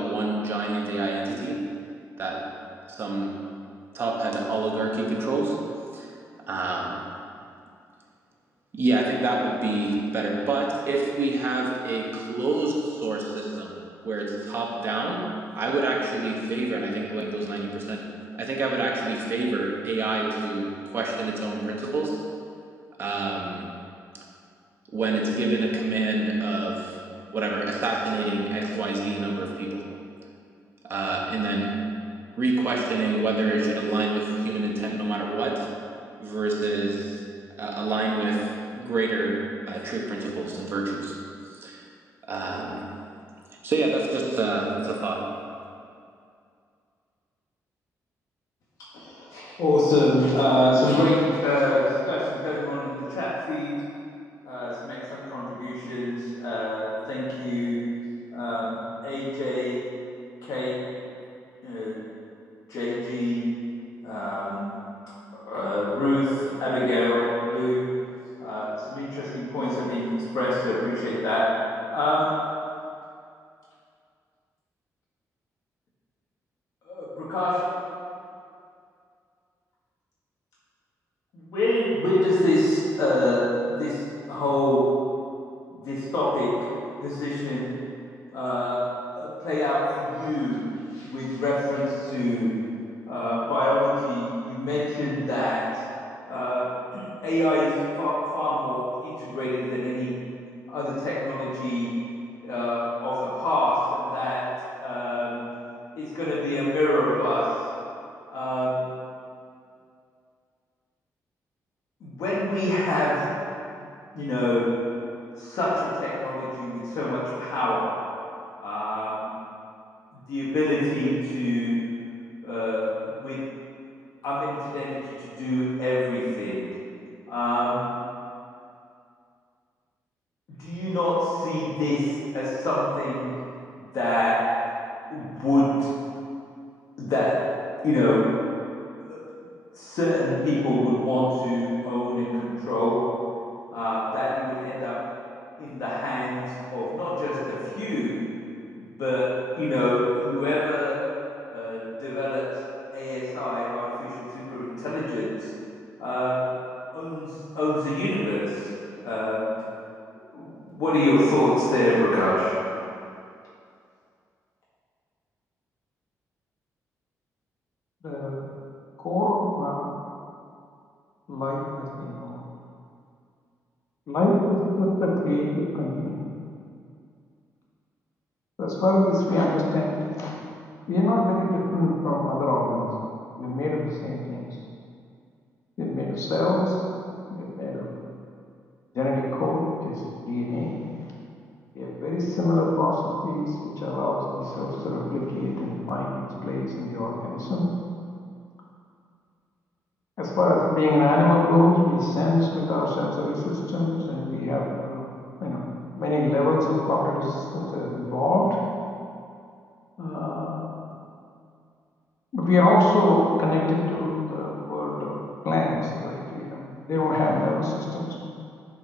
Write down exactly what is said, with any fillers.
one giant A I entity that some top-head oligarchy controls. Um, yeah, I think that would be better. But if we have a closed source system where it's top-down, I would actually favor, and I think like those ninety percent, I think I would actually favor A I to question its own principles um, when it's given a command of whatever, assassinating X Y Z number of people, uh, and then re-questioning whether it should align with human intent no matter what, versus uh, align with greater uh, truth principles and virtues. Um, so yeah, that's just uh, that's a thought. Awesome. Uh, some great uh, discussion going on in the chat feed. Uh, some excellent contributions. Uh, thank you, um, A J, Kate, uh, J G, um, uh, Ruth, Abigail, Lou. Uh, some interesting points have been expressed, so appreciate that. Um, uh, Prakash, where where does this uh, this whole dystopic position uh, play out for you with reference to uh, biology? You mentioned that uh, A I is far, far more integrated than any other technology uh, of the past, and that um, it's going to be a mirror of us. Um, when we have, you know, such a technology with so much power, um, the ability to, uh, with unlimited energy, to do everything. Um, do you not see this as something that would, that, you know, certain people would want to own and control, uh, that it would end up in the hands of not just a few, but, you know, whoever uh, develops A S I, artificial super intelligence, um, owns owns the universe. Um, what are your thoughts there, Prakash? The core of uh, life has been known. Life is just a creative condition. As far as this we understand, we are not very different from other organisms. We are made of the same things. We are made of cells. We are made of genetic code, which is D N A. We have very similar processes which allows the cells to replicate and find its place in the organism. As far as being an animal goes, we sense with our sensory systems, and we have uh, you know many levels of cognitive systems that have evolved. Uh, but we are also connected to the world of plants, right? We have, they don't have nervous systems.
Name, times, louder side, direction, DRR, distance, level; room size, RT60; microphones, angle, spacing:
voice 1, 0.0-1.6 2.2-2.5 2.9-3.4 3.9-5.6 5.9-6.1 6.5-7.0 8.7-13.8 14.0-15.3 15.5-22.2 23.0-23.7 24.9-27.0 27.3-29.9 30.8-31.8 32.4-35.7 36.2-37.2 37.6-41.2 41.4-41.8 42.3-43.0 43.6-45.3, right 2 dB, 40° right, 0 dB, 1.0 m, -27 dB
voice 2, 48.9-53.8 54.4-57.8 58.3-58.7 59.0-59.8 60.4-60.8 61.6-62.0 62.7-63.4 64.0-64.6 65.3-67.8 68.4-71.4 71.9-72.3 76.9-77.6 81.4-84.0 84.3-84.8 85.7-86.5 87.0-87.7 88.3-88.8 89.1-90.6 90.9-92.5 93.1-95.8 96.3-100.1 100.7-101.9 102.4-104.4 104.8-105.4 105.9-107.4 108.3-108.8 112.0-113.2 113.8-113.9 114.1-114.6 115.4-117.9 118.6-119.3 120.3-121.7 122.4-123.4 124.2-126.7 127.3-127.9 130.6-133.3 133.8-134.4 135.1-135.9 137.0-137.3 137.8-138.2 139.1-139.2 139.7-143.0 143.7-145.0 145.6-148.2 148.8-149.3 149.6-151.0 151.5-152.4 152.9-155.5 156.0-156.4 156.9-158.7 159.0-159.5 160.3-162.6, left 1 dB, 75° left, -7 dB, 1.7 m, -26 dB
voice 3, 168.0-168.4 169.0-169.9 171.3-172.4 174.1-176.2 178.6-180.3 180.9-182.9 183.4-184.4 185.8-186.7 187.3-187.9 188.9-189.9 190.3-190.8 191.7-197.7 200.2-205.1 205.4-205.6 206.0-208.5 210.0-210.7 212.3-215.1 215.4-216.6 216.9-218.2, left 2 dB, 55° left, -2 dB, 1.3 m, -24 dB
10.5 x 4.8 x 4.3 m, 2.4 s
wide cardioid pair, 165°, 6 cm